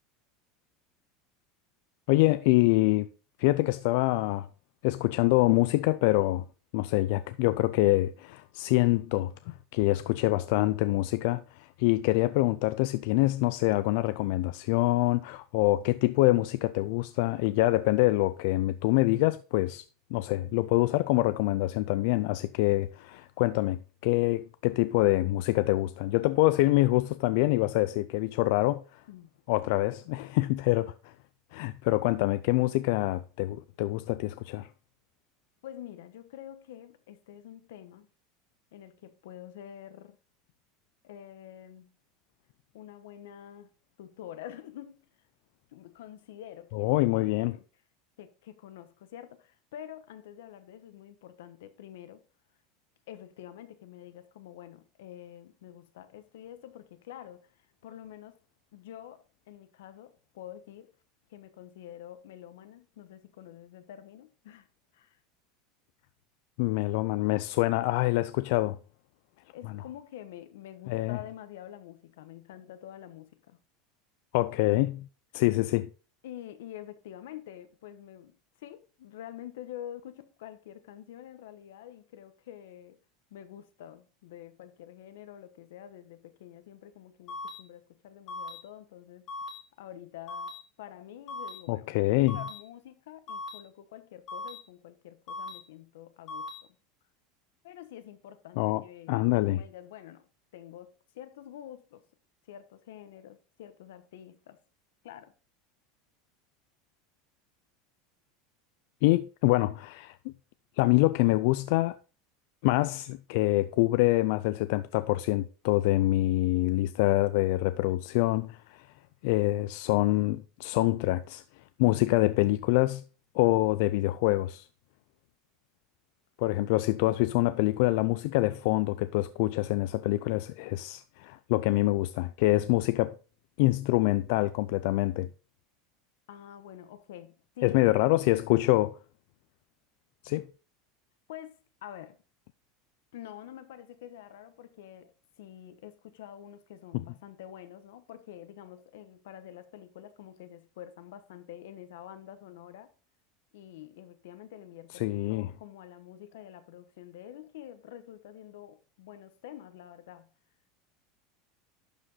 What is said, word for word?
Oye, y fíjate que estaba escuchando música, pero no sé, ya que- yo creo que siento que ya escuché bastante música y quería preguntarte si tienes, no sé, alguna recomendación o qué tipo de música te gusta y ya depende de lo que me- tú me digas, pues no sé, lo puedo usar como recomendación también. Así que cuéntame, ¿qué, qué tipo de música te gusta? Yo te puedo decir mis gustos también y vas a decir qué bicho raro otra vez, pero... Pero cuéntame, ¿qué música te, gu- te gusta a ti escuchar? Pues mira, yo creo que este es un tema en el que puedo ser eh, una buena tutora. Considero que Uy, muy siento bien. que, que, que conozco, ¿cierto? Pero antes de hablar de eso es muy importante, primero, efectivamente, que me digas como, bueno, eh, me gusta esto y esto, porque claro, por lo menos yo, en mi caso, puedo decir que me considero melómana, no sé si conoces ese término. Meloman, me suena. Ay, la he escuchado. Es Melómano. como que me, me gusta Eh, demasiado la música, me encanta toda la música. ok. Sí, sí, sí. Y, y efectivamente, pues me, sí, realmente yo escucho cualquier canción en realidad y creo que me gusta de cualquier género, lo que sea, desde pequeña siempre como que me acostumbré a escuchar demasiado todo, entonces ahorita para mí yo digo, bueno, Ok. voy a escuchar música y coloco cualquier cosa y con cualquier cosa me siento a gusto. Pero sí es importante Oh, que, que tú me ándale. digas, bueno, no, tengo ciertos gustos, ciertos géneros, ciertos artistas, claro. Y bueno, a mí lo que me gusta más, que cubre más del setenta por ciento de mi lista de reproducción, eh, son soundtracks, música de películas o de videojuegos. Por ejemplo, si tú has visto una película, la música de fondo que tú escuchas en esa película es, es lo que a mí me gusta, que es música instrumental completamente. Ah, bueno, ok, Es sí, medio raro si escucho, sí, pues a ver, no, no me parece que sea raro porque sí he escuchado unos que son ujú, bastante buenos, ¿no? Porque, digamos, en- para hacer las películas como que se esfuerzan bastante en esa banda sonora y efectivamente le invierten sí, mucho como a la música y a la producción de eso y que resulta siendo buenos temas, la verdad.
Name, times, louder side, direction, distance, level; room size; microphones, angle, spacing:
voice 1, 2.1-3.1 3.4-4.5 4.8-6.4 6.7-19.8 20.1-29.0 29.5-30.9 31.5-34.7 46.7-47.6 66.6-68.8 70.9-71.2 74.3-75.1 75.3-75.9 91.7-92.4 98.6-98.8 99.1-99.6 109.0-110.2 110.8-112.0 112.6-118.9 119.2-121.4 121.8-123.0 123.3-124.6 126.4-133.1 133.6-135.3 137.6-139.0 140.2-140.5 155.0-155.5, left 18 dB, 65° left, 0.4 m, -25 dB
voice 2, 35.6-38.1 38.7-40.2 41.0-41.9 42.7-43.7 44.0-45.1 45.7-47.6 48.2-52.2 53.1-58.4 58.7-60.9 61.3-64.7 64.9-65.2 69.5-73.6 76.2-83.0 83.3-89.3 89.8-96.8 97.6-102.0 102.5-104.6 105.0-105.3 136.3-138.0 141.3-142.2 143.1-152.9 153.5-160.3, left 11 dB, 90° left, 1.1 m, -47 dB
sound 1, 87.3-87.6 88.3-88.6 89.3-89.6 90.3-90.6 91.3-91.6 92.3-92.6 93.3-93.6 94.3-94.6 95.3-95.6 96.3-96.6, left 3 dB, 35° left, 1.9 m, -38 dB
11.5 x 5.1 x 4.0 m
supercardioid pair, 160°, 0 cm